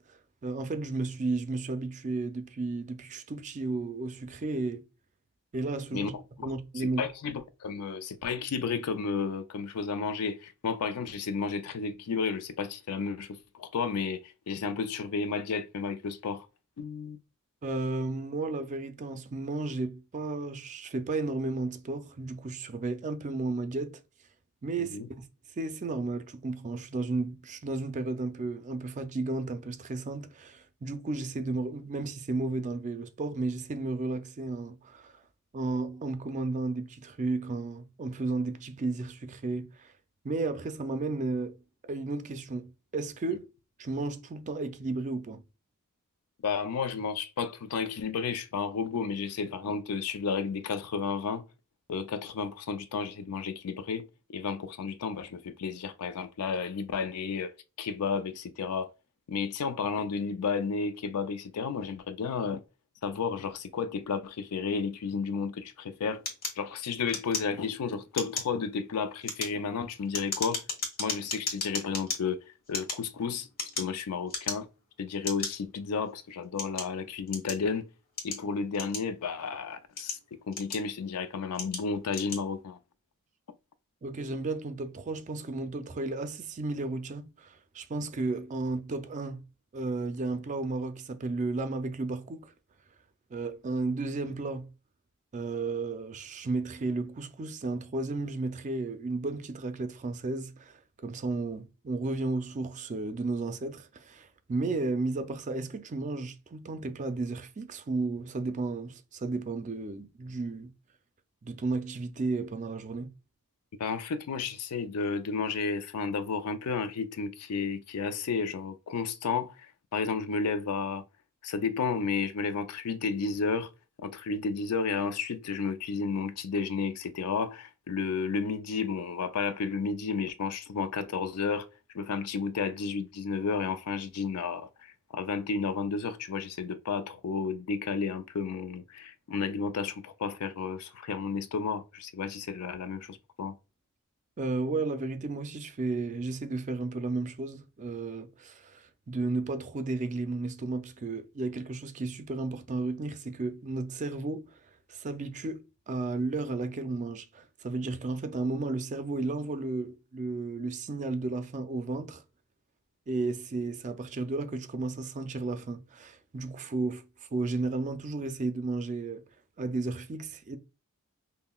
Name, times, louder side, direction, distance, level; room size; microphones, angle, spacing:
voice 1, 0.4-4.8 5.5-6.1 6.4-7.0 17.6-24.0 24.6-25.3 25.6-35.1 35.5-39.9 40.2-41.6 41.8-43.4 43.8-45.4 84.0-89.4 89.7-92.5 93.3-94.7 95.3-110.7 111.4-113.1 144.4-154.6 154.9-162.2 163.1-167.0 167.3-169.2 169.6-170.6, right 3 dB, 35° right, 0.4 m, -33 dB
voice 2, 5.9-16.5 16.8-17.2 24.8-25.1 43.3-43.4 46.4-51.4 51.9-57.5 57.8-58.9 59.3-62.6 63.0-66.2 66.6-70.6 71.0-73.5 73.8-74.7 75.0-77.9 78.2-82.8 113.8-121.0 121.4-123.7 124.0-131.7 131.9-143.6, left 5 dB, 85° left, 0.4 m, -32 dB
sound 1, 66.3-67.8 68.1-68.6 69.1-72.2 72.7-74.0 74.3-74.8 75.2-75.5 76.2-77.7 78.2-79.3 79.8-81.0 81.5-81.8 82.1-82.4, left 3 dB, 40° left, 1.2 m, -35 dB
5.4 x 2.1 x 2.3 m
head